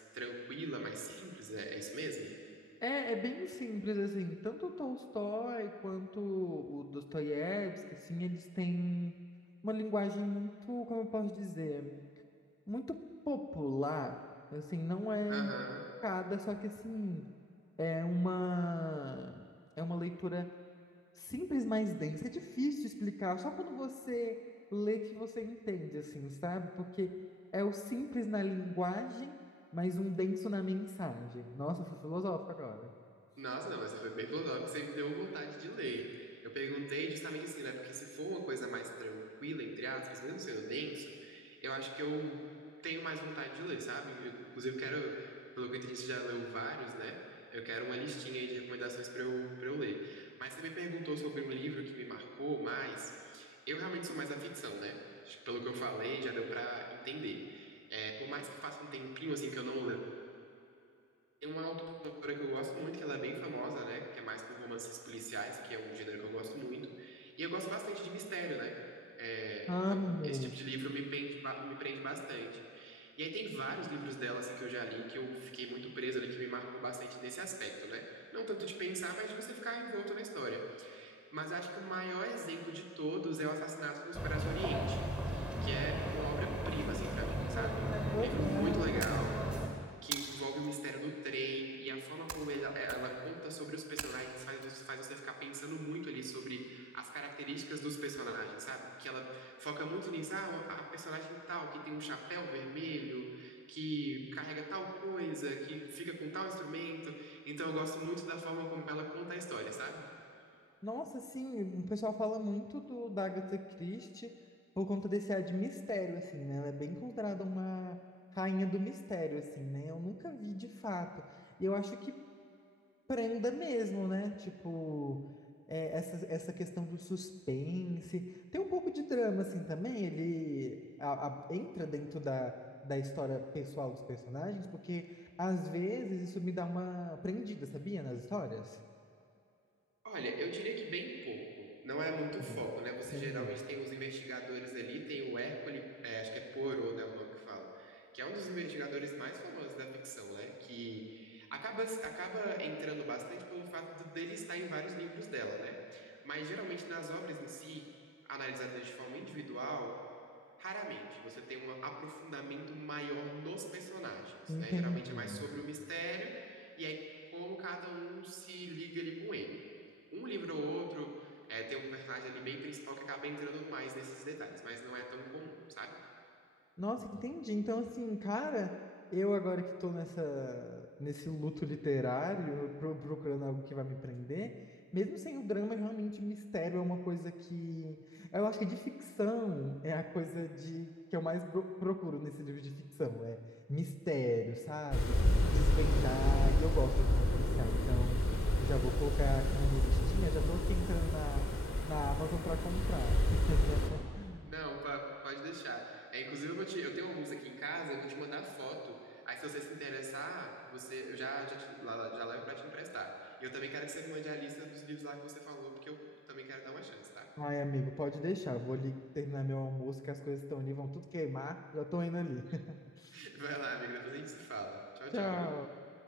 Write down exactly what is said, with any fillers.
tranquila, mais simples, é, é isso mesmo? É, é bem simples, assim, tanto o Tolstói quanto o Dostoiévski, assim, eles têm uma linguagem muito, como eu posso dizer, muito popular, assim, não é Aham. cada, só que assim, é uma é uma leitura simples, mais densa. É difícil explicar, só quando você lê que você entende, assim, sabe? Porque é o simples na linguagem, mas um denso na mensagem. Nossa, eu fui filosófico agora. Nossa, não, mas foi bem filosófico, você me deu vontade de ler. Eu perguntei justamente assim, né? Porque se for uma coisa mais tranquila, entre aspas, mesmo sendo denso, eu acho que eu tenho mais vontade de ler, sabe? Eu, inclusive, eu quero, pelo que eu entendi, você já leu vários, né? Eu quero uma listinha aí de recomendações para eu, pra eu ler. Mas você me perguntou sobre um livro que me marcou mais. Eu realmente sou mais da ficção, né? Acho que pelo que eu falei, já deu pra entender. É, por mais que faça um tempinho assim que eu não leio. Tem uma autora que eu gosto muito, que ela é bem famosa, né? Que é mais por romances policiais, que é um gênero que eu gosto muito. E eu gosto bastante de mistério, né? É, então, esse tipo Amo. de livro me prende, ba- me prende bastante. E aí tem vários livros dela assim, que eu já li, que eu fiquei muito preso ali, que me marcou bastante nesse aspecto, né? Não tanto de pensar, mas de você ficar envolto na história. Mas acho que o maior exemplo de todos é o Assassinato no Expresso Oriente, que é uma obra-prima, assim, pra mim, sabe? Um livro muito legal, que envolve o mistério do trem e a forma como ela, ela conta sobre os personagens faz, faz você ficar pensando muito ali sobre as características dos personagens, sabe? Que ela foca muito nisso, ah, a personagem tal, que tem um chapéu vermelho, que carrega tal coisa, que fica com tal instrumento. Então eu gosto muito da forma como ela conta a história, sabe? Nossa, sim, o pessoal fala muito do, da Agatha Christie por conta desse ar de mistério, assim, né? Ela é bem considerada uma rainha do mistério, assim, né? Eu nunca vi de fato. E eu acho que prenda mesmo, né? Tipo, é, essa, essa questão do suspense. Tem um pouco de drama, assim, também. Ele a- a- entra dentro da, da história pessoal dos personagens, porque às vezes isso me dá uma prendida, sabia? Nas histórias. Olha, eu diria que bem pouco. Não é muito foco, né? Você geralmente Entendi. tem os investigadores ali, tem o Hercule, é, acho que é Poirot, né, o nome que fala, que é um dos investigadores mais famosos da ficção, né? Que acaba, acaba entrando bastante pelo fato de- dele estar em vários livros dela, né? Mas geralmente nas obras em si, analisadas de forma individual, raramente você tem um aprofundamento maior nos personagens, né? Geralmente é Entendi. mais sobre o mistério e aí como cada um se liga ali com ele. Um livro ou outro é, tem um personagem ali bem principal que acaba entrando mais nesses detalhes, mas não é tão comum, sabe? Nossa, entendi. Então, assim, cara, eu agora que tô nessa, nesse luto literário, pro- procurando algo que vai me prender, mesmo sem o drama, realmente o mistério é uma coisa que. Eu acho que de ficção é a coisa de que eu mais pro- procuro nesse livro de ficção. É mistério, sabe? Desvendar. E eu gosto de policial, então já vou colocar aqui na minha listinha, já tô aqui entrando na, na Amazon pra comprar. Não, pa- pode deixar. É, inclusive, eu, vou te- eu tenho alguns aqui em casa, eu vou te mandar foto. Aí, se você se interessar, você, eu já, já, te- lá- já levo pra te emprestar. E eu também quero que você me mande a lista dos livros lá que você falou, porque eu também quero dar uma chance, tá? Ai, amigo, pode deixar. Vou ali terminar meu almoço, que as coisas estão ali, vão tudo queimar. Já tô indo ali. Vai lá, amigo, depois a gente se fala. Tchau, tchau, Tchau. viu?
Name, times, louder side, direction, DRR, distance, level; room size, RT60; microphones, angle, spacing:
voice 1, 0.1-2.3 15.3-15.8 33.4-42.4 42.8-47.2 47.5-55.0 55.2-60.0 61.4-68.8 69.2-89.7 90.0-110.1 140.0-157.9 158.3-159.9 160.6-167.0 167.3-169.6 170.1-176.0 204.4-216.0 216.3-217.3 222.5-222.6 223.1-225.5, right 2 dB, 60° right, 1 dB, 2.7 m, -41 dB
voice 2, 2.8-9.1 9.6-12.0 12.7-14.2 14.5-15.5 16.0-17.3 17.8-19.4 19.8-20.5 21.2-24.4 24.7-27.1 27.5-29.3 29.7-32.9 69.7-70.5 88.1-89.2 110.8-114.3 114.8-118.0 118.3-121.1 121.5-122.1 123.1-125.3 125.7-132.5 132.8-138.8 142.5-142.6 143.1-143.5 164.5-165.4 176.8-178.7 179.1-184.5 184.9-193.4 193.7-195.2 195.5-198.2 198.6-201.5 201.8-204.5 217.4-223.2 225.1-225.7, left 1 dB, 15° left, 7 dB, 0.9 m, -37 dB
sound 1, 84.1-89.7, right 1 dB, 5° right, 2.5 m, -36 dB
sound 2, 89.0-89.6 90.1-90.7 92.3-92.6 92.8-93.3 94.0-94.7, right 7 dB, 90° right, 2.1 m, -43 dB
sound 3, 194.9-203.9, left 1 dB, 70° left, 2.6 m, -30 dB
21.5 x 17.5 x 9.2 m, 2.6 s
head